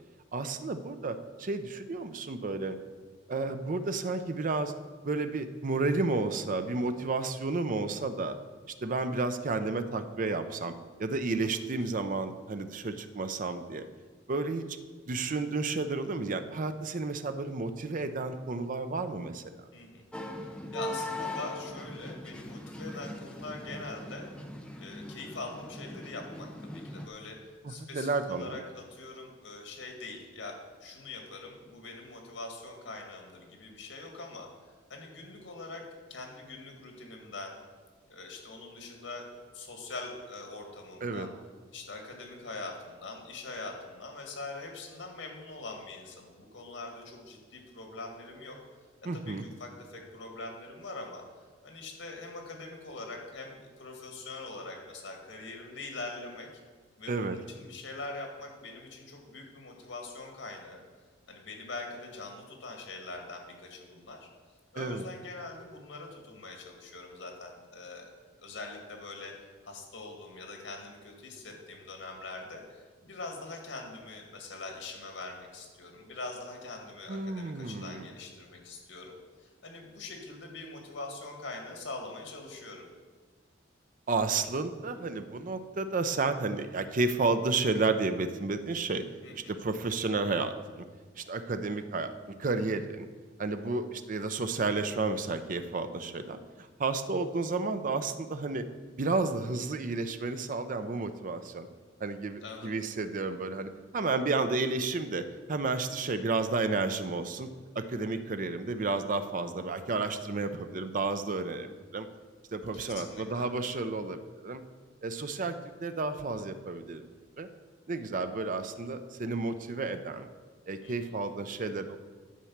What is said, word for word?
Aslında burada şey düşünüyor musun böyle? Eee, burada sanki biraz böyle bir moralim olsa, bir motivasyonum olsa da, işte, ben biraz kendime takviye yapsam ya da iyileştiğim zaman, hani, dışarı çıkmasam diye. Böyle hiç düşündüğün şeyler oluyor mu? Yani hayatta seni mesela böyle motive eden konular var mı mesela? Hı hı. Ya, aslında şöyle, beni motive eden konular genelde, eee, keyif aldığım şeyleri yapmak tabii ki de. Böyle Hı hı. spesifik Nelerdi onlar? olarak atıyorum, eee, şey değil, ya şunu yaparım, bu benim motivasyon kaynağımdır gibi bir şey yok ama hani günlük olarak kendi günlük rutinimden, eee, işte onun dışında sosyal, eee, ortamımdan, Evet. işte akademik hayatımdan, iş hayatımdan vesaire hepsinden memnun olan bir insanım. Bu konularda çok ciddi problemlerim yok. Hı Ya, tabii hı. ki ufak tefek problemlerim var ama, hani, işte, hem akademik olarak hem profesyonel olarak mesela kariyerimde ilerlemek ve bunun Evet. için bir şeyler yapmak benim için çok büyük bir motivasyon kaynağı. Hani, beni belki de canlı tutan şeylerden birkaçı bunlar. Ve o Evet. yüzden genelde bunlara tutunmaya çalışıyorum zaten. Eee, özellikle böyle hasta olduğum ya da kendimi kötü hissettiğim dönemlerde biraz daha kendimi mesela işime vermek istiyorum. Biraz daha kendimi akademik açıdan Hımm. geliştirmek istiyorum. Hani, bu şekilde bir motivasyon kaynağı sağlamaya çalışıyorum. Aslında, hani, bu noktada sen, hani, ya, keyif aldığın şeyler diye betimlediğin şey, Hı işte, hı. profesyonel hayatın, işte, akademik hayatın, kariyerin, hani, bu, işte, ya da sosyalleşmen mesela keyif aldığın şeyler. Hasta olduğun zaman da aslında, hani, biraz da hızlı iyileşmeni sağlayan bu motivasyon, hani, gibi gibi Evet. hissediyorum, böyle, hani, hemen bir anda iyileşeyim de hemen, işte, şey, biraz daha enerjim olsun, akademik kariyerimde biraz daha fazla belki araştırma yapabilirim, daha hızlı öğrenebilirim. İşte, profesyonel hayatımda Kesinlikle. daha başarılı olabilirim. Eee, sosyal aktiviteleri daha fazla yapabilirim gibi. Ne güzel, böyle, aslında seni motive eden, eee, keyif aldığın şeyler oluyor.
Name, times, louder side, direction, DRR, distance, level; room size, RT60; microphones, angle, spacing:
voice 1, 0.3-2.8 3.3-4.7 5.0-8.4 8.8-10.7 11.0-13.9 14.3-14.7 15.1-19.4 27.6-28.6 41.0-41.3 49.1-49.5 57.1-57.4 64.8-65.0 77.1-78.1 84.1-89.0 89.5-90.8 91.2-93.1 93.4-98.6 99.0-101.7 102.0-107.5 107.8-111.7 111.9-112.1 112.5-114.6 115.0-115.5 115.8-117.0 117.4-117.5 117.9-120.3 120.7-122.0, right 3 dB, 45° right, 9 dB, 0.5 m, -31 dB
voice 2, 11.4-11.8 19.7-20.0 20.4-24.3 24.8-27.4 27.7-35.8 36.1-37.5 38.1-39.2 39.5-41.3 41.7-48.6 49.1-56.5 57.0-60.8 61.3-64.3 64.7-68.1 68.4-69.4 69.6-82.9 89.2-89.5 102.4-102.7 112.7-113.4 120.8-121.2, left 3 dB, 85° left, 2 dB, 1.9 m, -43 dB
sound 1, 20.1-27.1, left 1 dB, 5° left, 0.6 m, -40 dB
10.0 x 4.7 x 7.1 m, 1.4 s
head